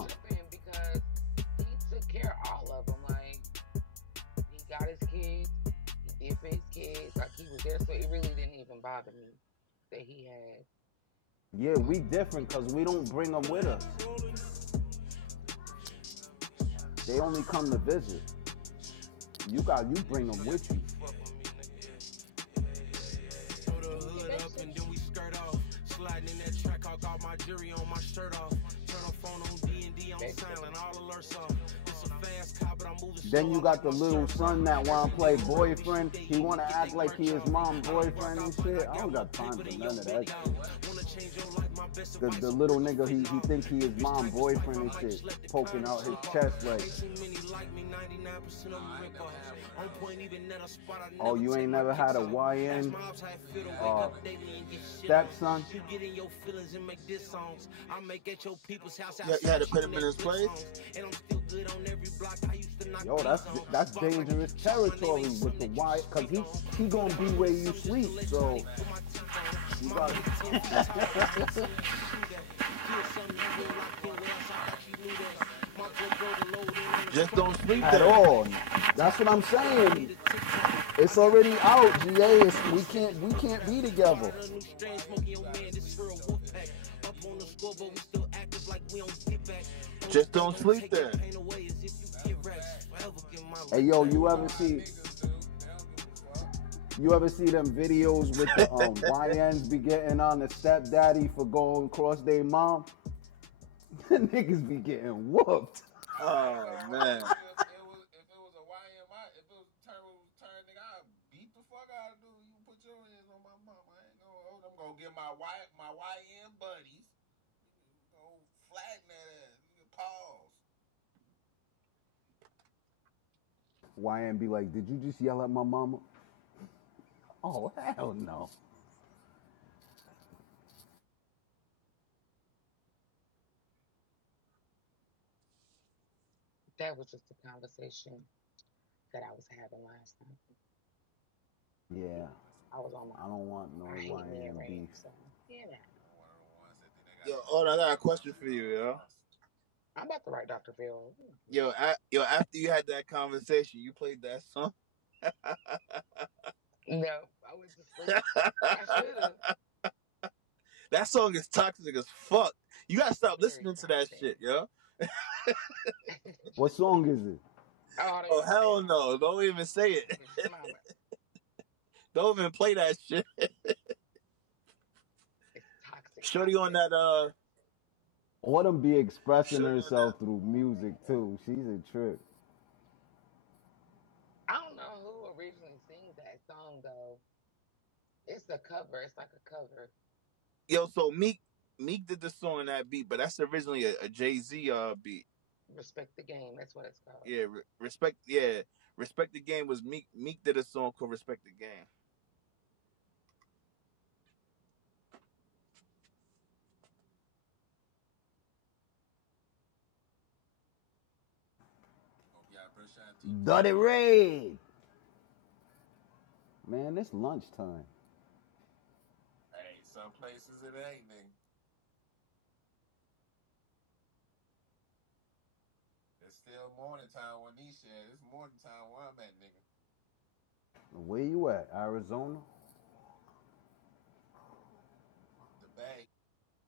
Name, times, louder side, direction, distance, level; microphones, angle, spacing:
voice 1, 0.0-1.0 1.6-3.4 4.5-5.5 6.0-9.4 9.9-10.6 11.8-11.9 12.5-12.6 23.9-24.7 30.2-30.7 136.8-138.3 139.1-140.4 142.1-142.3 142.7-143.2 143.8-145.9 149.9-151.6 156.9-158.2 158.7-159.4 163.4-164.2 166.1-166.6 168.0-168.9 170.4-170.8 175.5-176.8 184.5-187.2 188.3-189.9 195.7-197.3, left 2 dB, 25° left, 5.0 m, -44 dB
voice 2, 0.7-2.3 3.1-3.2 3.5-4.7 5.0-6.6 6.9-7.2 7.6-7.7 11.8-78.4 78.8-94.2 94.5-97.2 97.7-98.3 99.3-100.2 100.5-100.7 101.0-101.1, left 7 dB, 65° left, 3.2 m, -38 dB
voice 3, 11.5-13.8 17.1-18.2 19.5-20.6 33.2-40.3 42.2-45.2 45.5-46.8 51.2-53.0 53.8-54.1 55.1-55.7 63.0-66.4 66.8-68.6 69.8-71.7 77.8-78.6 79.0-80.1 81.0-84.3 93.7-94.8 97.0-102.9 103.9-107.7 124.0-126.1 126.6-126.7 127.4-128.6 130.7-130.8 141.9-142.3 143.2-144.9 166.6-167.4 178.4-182.2 213.2-214.6 216.7-217.8 230.9-232.4, left 16 dB, 85° left, 2.3 m, -28 dB
voice 4, 34.9-35.7 40.2-40.8 44.9-45.1 46.0-47.3 48.6-50.2 53.3-55.4 55.9-56.3 63.0-63.8 68.3-68.9 71.6-76.3 79.2-80.6 84.0-86.6 87.1-88.1 92.1-92.9 94.0-96.5 106.1-117.1 117.6-120.6 143.6-144.2 146.0-149.2 212.3-213.6 213.9-214.0 219.5-221.4 226.2-229.6 235.6-236.1, right 6 dB, 60° right, 7.4 m, -51 dB
voice 5, 59.2-60.5 77.1-78.2 90.1-91.2 98.3-99.3 106.2-107.3 147.3-149.0 151.5-154.7 155.2-156.3 158.0-159.5 160.8-164.7 165.0-166.0 168.3-170.7 172.2-173.7 176.2-177.3 179.5-179.7 180.0-180.1 190.7-191.4 191.8-195.2 197.3-198.6 199.0-201.8, right 11 dB, 80° right, 4.4 m, -30 dB
sound 1, 66.7-67.4 68.6-84.2 84.5-84.6, right 6 dB, 45° right, 2.6 m, -34 dB
omnidirectional pair, 5.7 m